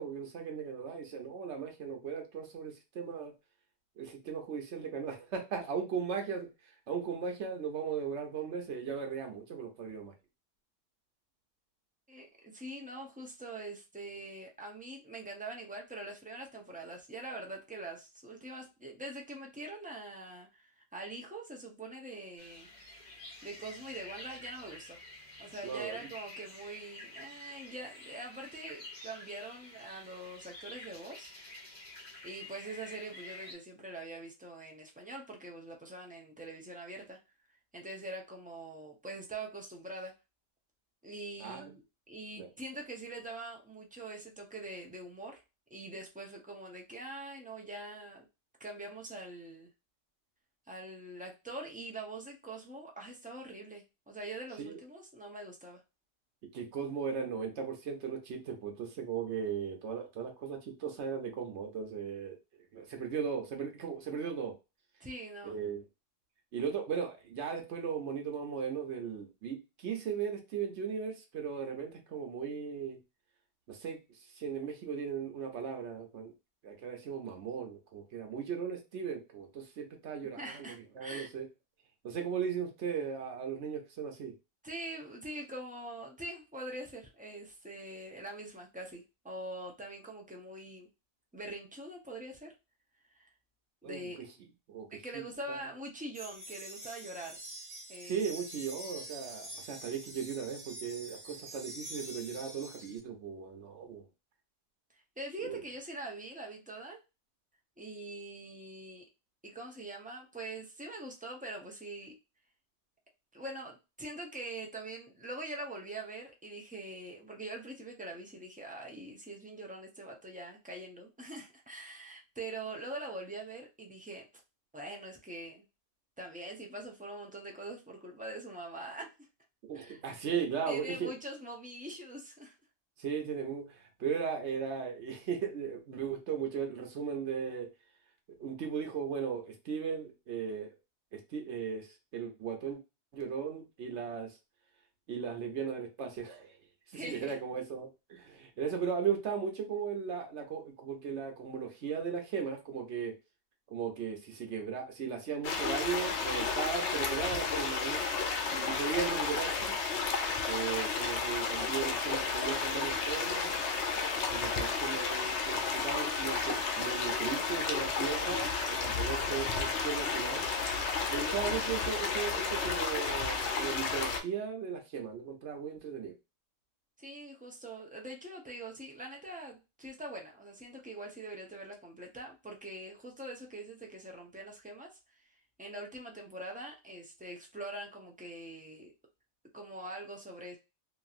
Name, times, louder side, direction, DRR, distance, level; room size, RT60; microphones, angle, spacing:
voice 1, 0.0-3.3 4.0-6.5 6.9-10.1 25.6-26.1 41.4-41.7 42.4-42.5 54.6-54.8 56.5-62.4 62.7-64.5 65.4-65.8 66.5-73.0 73.7-76.3 76.6-81.4 82.0-84.3 93.8-94.3 94.7-95.2 95.5-95.6 98.0-104.0 105.4-105.6 129.6-131.1 133.0-137.7 138.4-140.7 141.1-142.8 143.1-144.4 145.1-146.6 146.9-153.1 153.7-158.0 158.5-159.7 160.5-163.5 164.3-170.5 171.1-176.1, right 7 dB, 75° right, 3 dB, 1.1 m, -37 dB
voice 2, 12.1-22.7 23.4-25.0 25.4-31.3 32.2-37.2 37.7-40.1 41.0-45.4 45.7-48.2 48.6-49.7 50.7-55.8 65.0-65.6 80.4-81.3 84.6-90.9 91.3-92.5 93.2-93.3 93.8-94.2 94.9-97.4 97.9-98.3 105.2-107.0 107.8-109.0 109.4-112.1 113.3-124.3 124.7-125.6 126.2-129.1 129.7-130.0 130.7-132.5 146.9-147.3 177.0-185.0 185.6-188.9 189.5-190.6, right 2 dB, 10° right, -1 dB, 0.5 m, -44 dB
sound 1, 22.4-33.5, left 2 dB, 30° left, 0.9 m, -50 dB
sound 2, 96.1-103.0, right 1 dB, 60° right, 1.4 m, -46 dB
sound 3, 155.4-174.2, left 5 dB, 80° left, 0.9 m, -32 dB
3.0 x 2.6 x 2.4 m, 0.27 s
omnidirectional pair, 1.2 m